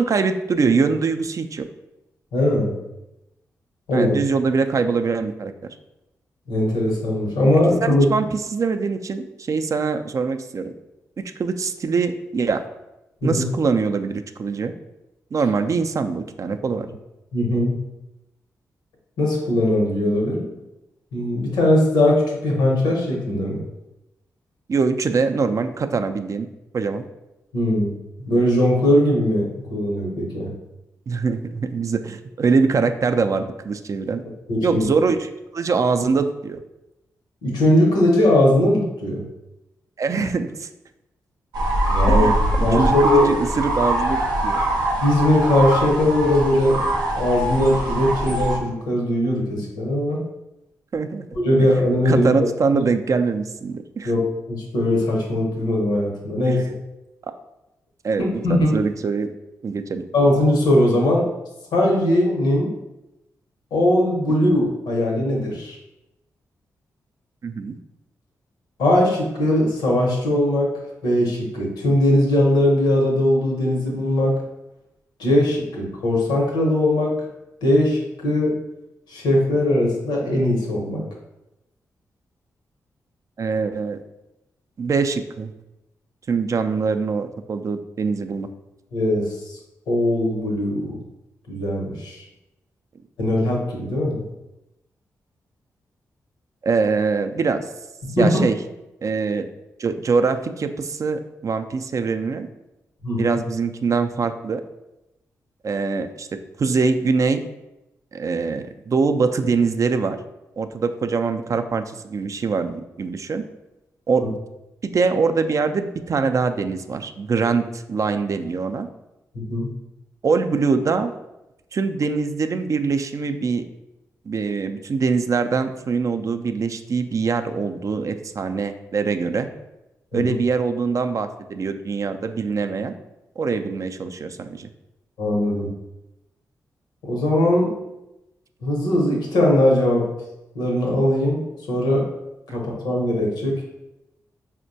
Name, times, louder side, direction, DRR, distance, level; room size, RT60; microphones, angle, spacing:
voice 1, 0.0-1.7 3.9-5.5 7.8-10.7 11.4-12.6 13.2-14.7 15.3-16.9 24.7-26.5 26.7-27.0 31.1-34.2 34.6-35.2 35.5-36.6 40.0-40.7 42.1-44.6 50.9-51.3 52.1-54.1 56.5-56.6 58.0-59.3 59.6-60.0 67.4-67.8 83.4-84.0 84.8-85.5 86.3-88.5 96.6-97.6 98.2-98.6 99.0-99.5 99.8-102.5 103.2-104.6 105.6-106.3 106.6-107.4 108.1-110.2 110.6-113.4 114.1-114.3 114.8-118.9 120.2-121.1 121.7-123.6 124.3-129.5 130.1-132.9 133.4-134.7, right 4 dB, 50° right, 8 dB, 0.3 m, -23 dB
voice 2, 2.3-2.7 3.9-4.1 6.5-8.0 13.2-13.4 17.3-17.7 19.2-20.4 21.1-23.6 27.5-27.9 28.2-30.5 34.5-34.8 37.4-39.2 41.9-42.3 42.6-43.3 45.0-46.8 47.2-50.2 51.4-52.3 54.0-54.2 54.5-56.7 58.2-58.7 60.1-61.3 61.7-62.7 63.7-65.8 68.8-70.7 71.0-74.4 75.2-77.2 77.6-78.6 79.1-81.0 88.9-89.6 89.9-91.0 91.5-92.2 93.2-94.2 98.2-98.4 103.0-103.4 119.3-119.7 130.1-130.2 135.2-135.7 137.0-137.7 138.6-140.1 140.5-141.4 141.7-142.1 142.5-143.6, left 1 dB, 90° left, -1 dB, 0.8 m, -20 dB
sound 1, 41.5-48.6, right 1 dB, 85° right, 0.6 m, -22 dB
4.4 x 2.1 x 2.6 m, 0.93 s
supercardioid pair, 45°, 7 cm